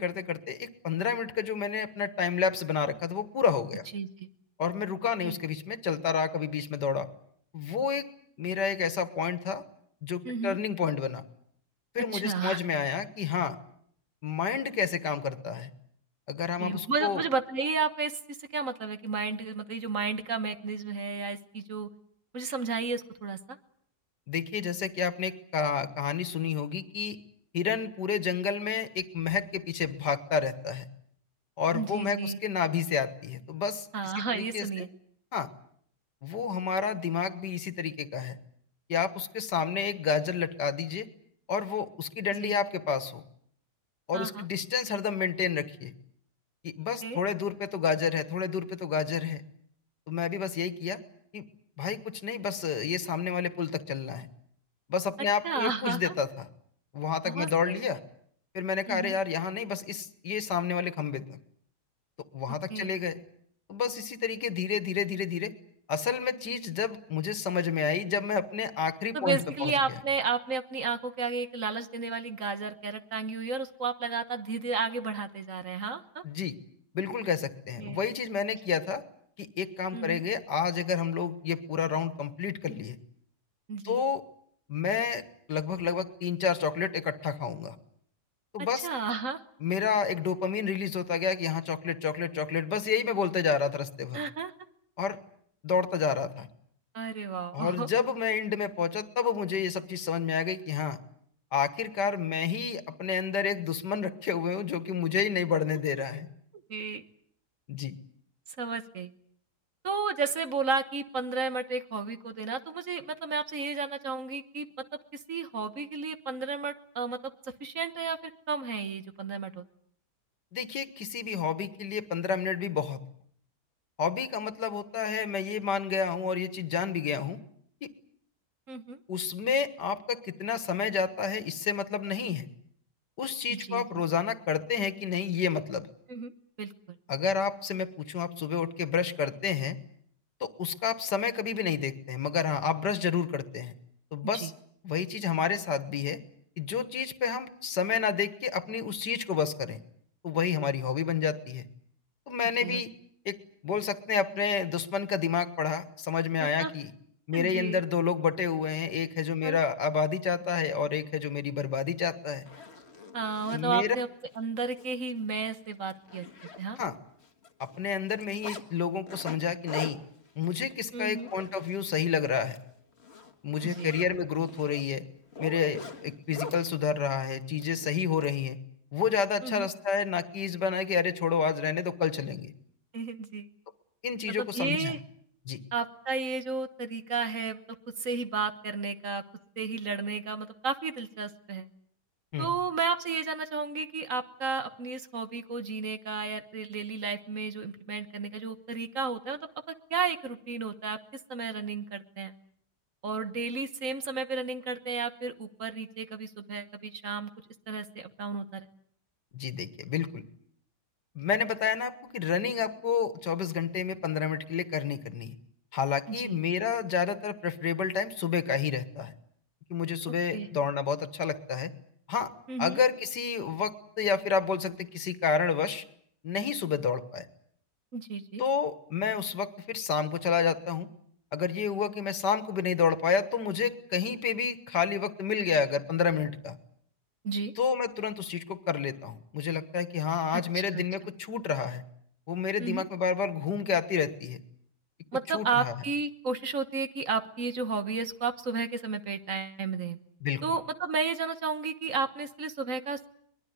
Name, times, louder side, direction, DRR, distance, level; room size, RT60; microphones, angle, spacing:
voice 1, 0.0-3.9 4.6-7.1 7.5-8.1 8.4-9.6 10.0-11.2 12.0-13.6 14.2-15.7 16.3-17.2 24.3-27.2 27.5-30.8 31.6-34.8 35.3-35.5 36.2-38.4 38.9-41.1 41.5-43.2 44.1-45.9 46.6-49.4 50.1-51.0 51.3-51.5 51.8-54.3 54.9-56.5 56.9-58.0 58.5-61.4 62.3-63.2 63.7-65.5 65.9-69.7 76.2-76.5 76.9-79.0 79.4-83.0 83.8-84.2 84.7-85.2 85.5-87.8 88.5-88.9 89.6-94.2 95.0-95.2 95.6-96.5 97.5-101.0 101.5-106.3 107.7-108.0 120.5-123.0 124.0-127.4 127.8-127.9 129.1-132.5 133.2-135.9 137.1-139.8 140.4-143.7 144.1-144.5 144.8-146.2 146.6-149.8 150.2-151.7 152.3-152.9 153.3-153.4 153.6-156.9 157.3-162.5 163.5-164.0 166.8-167.0 167.6-170.0 170.4-172.6 173.4-175.0 175.4-178.6 178.9-182.5 184.0-185.0 185.5-185.6 192.3-192.5 209.3-210.2 211.2-215.4 215.7-219.1 219.7-221.7 222.1-222.3 222.6-225.8 226.2-227.3 228.4-230.9 231.3-236.6 237.6-241.8 242.3-244.4 245.3-245.8 250.2-250.4, left 7 dB, 90° left, 12 dB, 2.0 m, -29 dB
voice 2, 3.9-4.3 5.2-5.4 10.2-10.6 12.0-12.6 16.6-18.2 18.5-21.9 22.3-23.6 31.7-32.4 33.9-34.9 42.3-42.6 44.1-44.4 47.0-47.2 55.4-56.1 57.2-57.8 58.9-59.1 62.7-62.9 69.1-76.2 77.8-78.0 79.9-80.2 83.7-84.0 88.8-89.4 94.1-94.5 96.9-97.9 106.7-107.0 108.6-109.1 109.8-114.7 115.3-117.2 117.6-118.2 118.5-119.6 128.7-129.0 133.5-134.0 136.1-136.3 136.6-137.0 144.4-144.5 152.6-152.8 156.4-156.7 157.3-157.8 159.4-159.6 163.1-164.1 164.4-166.3 166.6-166.8 170.9-171.3 173.6-173.9 179.4-179.7 182.9-183.5 184.4-185.0 185.7-189.2 189.6-191.7 192.4-199.4 199.7-201.0 201.3-202.3 203.0-207.3 207.7-208.7 216.1-216.4 220.3-220.5 222.5-222.8 227.9-228.4 237.2-237.5 240.3-240.8 242.6-242.9 245.1-250.0 250.4-253.1, right 5 dB, 50° right, 10 dB, 1.7 m, -32 dB
Zipper (clothing), 161.8-161.9 162.3-163.6 164.2-164.4 164.7-164.9 165.2-165.3 165.7-167.0 167.2-168.6 169.1-172.0 172.4-172.6 173.0-176.6 177.6-178.3, left 5 dB, 40° left, 1.7 m, -42 dB
23.0 x 21.0 x 9.6 m, 0.65 s
omnidirectional pair, 1.8 m